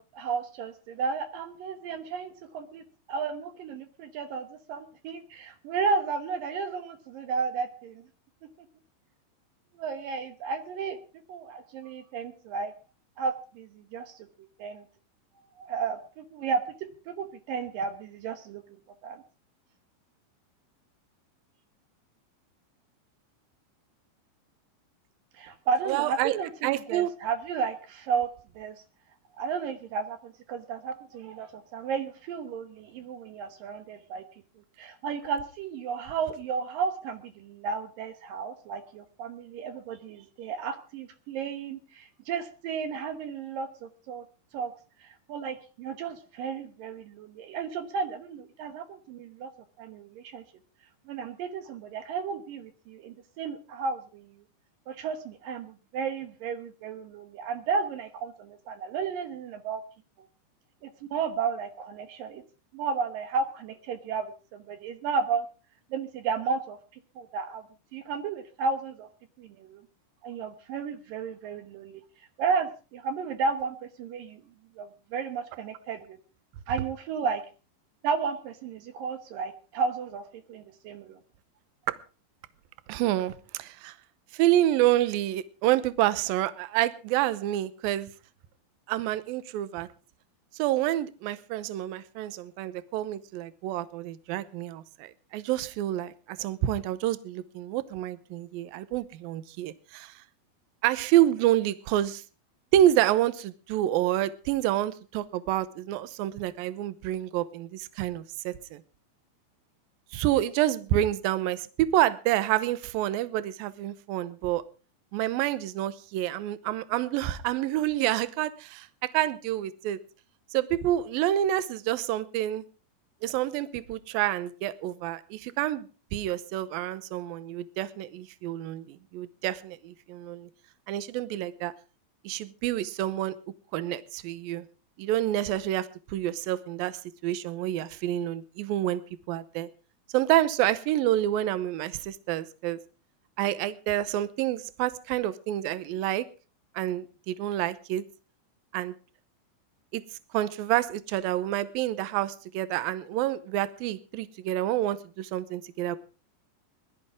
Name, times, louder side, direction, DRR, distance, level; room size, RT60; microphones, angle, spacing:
voice 1, 0.0-2.8 3.1-8.1 9.8-11.0 11.3-12.7 13.2-14.3 14.6-14.9 15.6-16.6 17.1-18.6 19.0-19.2 25.3-28.3 28.6-28.8 29.4-34.2 34.8-44.2 44.5-44.7 45.0-49.5 49.8-50.4 51.1-54.4 54.9-59.8 60.8-62.4 62.7-65.5 65.9-66.8 67.2-67.6 67.9-69.1 69.4-69.8 70.2-72.0 72.4-74.4 74.8-76.2 76.7-77.4 78.0-81.2, right 5 dB, 70° right, 9 dB, 2.2 m, -33 dB
voice 2, 25.9-26.3 26.6-27.1 82.9-83.9 84.3-88.1 88.9-89.9 90.5-100.1 100.8-102.2 102.7-108.8 110.1-114.6 115.1-120.0 120.5-122.6 123.2-130.5 130.9-131.7 132.2-133.4 133.7-134.7 135.0-139.0 139.3-139.7 140.1-142.8 143.4-146.3 146.8-148.0 148.7-149.0 149.9-150.0 150.3-156.0, right 13 dB, 85° right, 15 dB, 2.1 m, -28 dB
21.0 x 13.5 x 3.6 m, 0.34 s
omnidirectional pair, 5.3 m